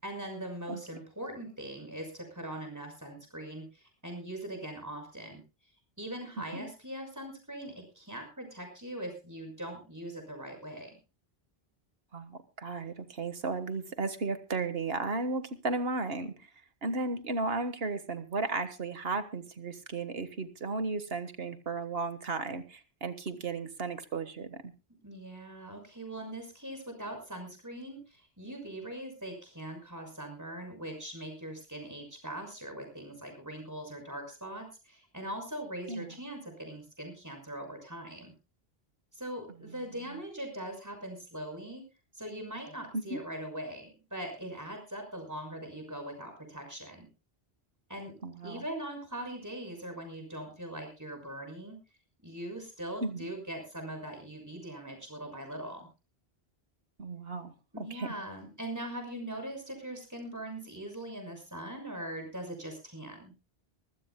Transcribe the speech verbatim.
And then the most Okay. important thing is to put on enough sunscreen and use it again often. Even high Mhm. S P F sunscreen, it can't protect you if you don't use it the right way. Wow, got it. Okay, so at least S P F thirty. I will keep that in mind. And then, you know, I'm curious then what actually happens to your skin if you don't use sunscreen for a long time and keep getting sun exposure then? Yeah, okay. Well, in this case, without sunscreen, U V rays, they can cause sunburn, which make your skin age faster with things like wrinkles or dark spots, and also raise your Yeah. chance of getting skin cancer over time. So the damage, it does happen slowly, so you might not see it Mhm. right away, but it adds up the longer that you go without protection. And Oh, wow. even on cloudy days or when you don't feel like you're burning, you still Mhm. do get some of that U V damage little by little. Oh, wow. Okay. Yeah. And now have you noticed if your skin burns easily in the sun or does it just tan?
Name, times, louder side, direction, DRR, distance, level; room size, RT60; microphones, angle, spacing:
voice 1, 0.0-5.4 6.0-11.0 25.0-38.3 39.1-41.8 42.2-47.1 47.9-48.1 48.4-51.8 52.2-55.9 57.7-63.3, right 1 dB, 15° right, 4 dB, 6.1 m, -41 dB
voice 2, 12.1-16.4 16.8-24.7 35.9-36.1 39.6-40.2 42.9-43.2 48.2-48.6 53.0-53.3 57.0-58.1, right 3 dB, 70° right, 10 dB, 1.7 m, -35 dB
23.5 x 15.5 x 2.2 m, 0.30 s
omnidirectional pair, 1.1 m